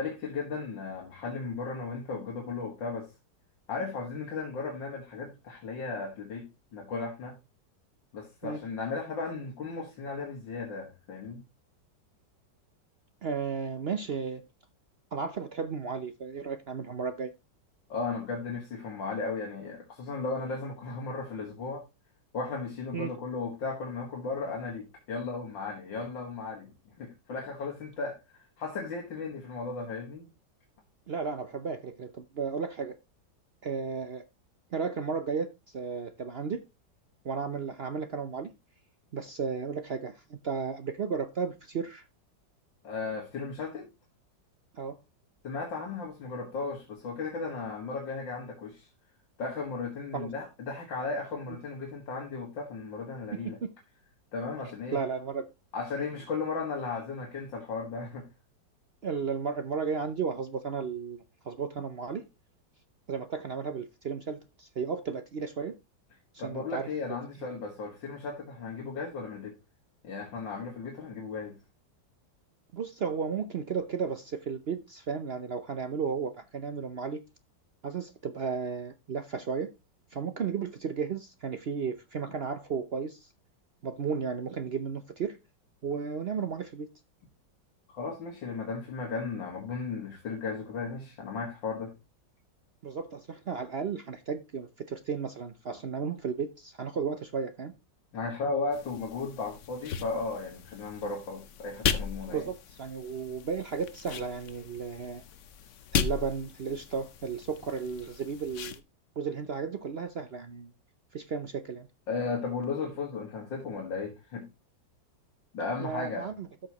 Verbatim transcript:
بقالي كتير جدا بحلي من بره انا وانت والجو ده كله وبتاع. بس عارف، عاوزين كده نجرب نعمل حاجات تحلية في البيت ناكلها احنا، بس مم. عشان نعملها احنا بقى نكون محسنين عليها بالزيادة، فاهمني؟ آه ماشي. انا عارفك بتحب ام علي، فايه رايك نعملها المره الجايه؟ اه انا بجد نفسي في ام علي قوي، يعني خصوصا لو انا لازم اكلها مرة في الاسبوع واحنا ماشيين الجو ده مم. كله وبتاع. كل ما ناكل بره انا ليك يلا ام علي يلا ام علي في الاخر خالص انت حاسك زهقت مني في الموضوع ده، فاهمني؟ لا لا، انا بحبها كده كده. طب اقول لك حاجه. آه ايه رايك المره الجايه ت- تبقى عندي، وانا اعمل هعمل لك انا وام علي. بس آه، اقول لك حاجه، انت قبل كده جربتها بالفطير؟ آه فطير المشلتت، اه. سمعت عنها بس مجربتهاش. بس هو كده كده انا المره الجايه هاجي عندك وش. انت اخر مرتين خلاص. ده ضحك عليا اخر مرتين وجيت انت عندي وبتاع، فالمره دي انا لغينك. تمام عشان لا لا، ايه؟ المره عشان ايه مش كل مره انا اللي هعزمك انت الحوار ده المره المره الجايه عندي، وهظبط انا ال... هظبطها انا وام علي. زي ما قلت لك هنعملها بالفطير المشلتت. هي اه بتبقى تقيله شويه، طب عشان بقول انت لك ايه، عارف. انا عندي سؤال بس. هو الفطير مشلتت احنا هنجيبه جاهز ولا من البيت؟ يعني احنا هنعمله في البيت ولا هنجيبه جاهز؟ بص، هو ممكن كده وكده، بس في البيت فاهم يعني. لو هنعمله هو بعد كده نعمل ام علي، حاسس تبقى لفة شوية. فممكن نجيب الفطير جاهز يعني، في في مكان عارفه كويس مضمون يعني، ممكن نجيب منه فطير ونعمل ام علي في البيت. خلاص ماشي، ما دام في مكان مضمون الفطير جاهز وكده ماشي، انا معاك في الحوار ده. بالظبط، اصل احنا على الاقل هنحتاج فطيرتين مثلا، فعشان نعملهم في البيت هناخد وقت شوية فاهم. هيحرق وقت ومجهود على الفاضي، فاه يعني خلينا من بره خالص، اي حته مضمونه يعني. بالظبط يعني، وباقي الحاجات سهلة يعني، ال- اللبن، القشطة، السكر، الزبيب، جوز الهند، الحاجات دي كلها سهلة يعني، مفيش فيها مشاكل يعني. آه طب واللوز والفستق انت نسيتهم ولا ايه؟ ده اهم ما يا حاجه. عم،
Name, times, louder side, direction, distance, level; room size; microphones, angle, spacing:
voice 1, 0.0-3.1 3.7-6.4 6.7-7.3 8.1-11.4 17.9-21.8 22.3-26.7 27.0-30.3 42.8-43.8 45.4-48.9 49.4-53.6 54.3-55.0 55.7-58.3 66.4-69.5 70.0-71.6 87.9-91.9 98.1-102.5 112.1-114.4 115.5-116.3, left 4 dB, 80° left, 2.4 m, -35 dB
voice 2, 13.2-14.5 15.1-17.3 22.9-23.1 31.1-33.0 33.6-34.2 34.7-36.6 37.2-38.5 39.1-42.0 44.7-45.0 50.1-50.3 53.3-53.7 54.9-55.5 59.0-61.2 61.4-62.2 63.1-65.7 66.4-66.9 67.4-67.5 72.7-77.2 77.8-79.7 80.1-83.3 83.8-85.4 85.8-86.9 92.8-97.7 102.3-105.2 105.9-108.8 109.2-110.7 111.1-111.9 115.8-116.5, right 6 dB, 70° right, 0.6 m, -34 dB
sound 1, 98.7-108.8, left 7 dB, 60° left, 0.8 m, -37 dB
13.0 x 6.4 x 2.9 m
omnidirectional pair, 2.0 m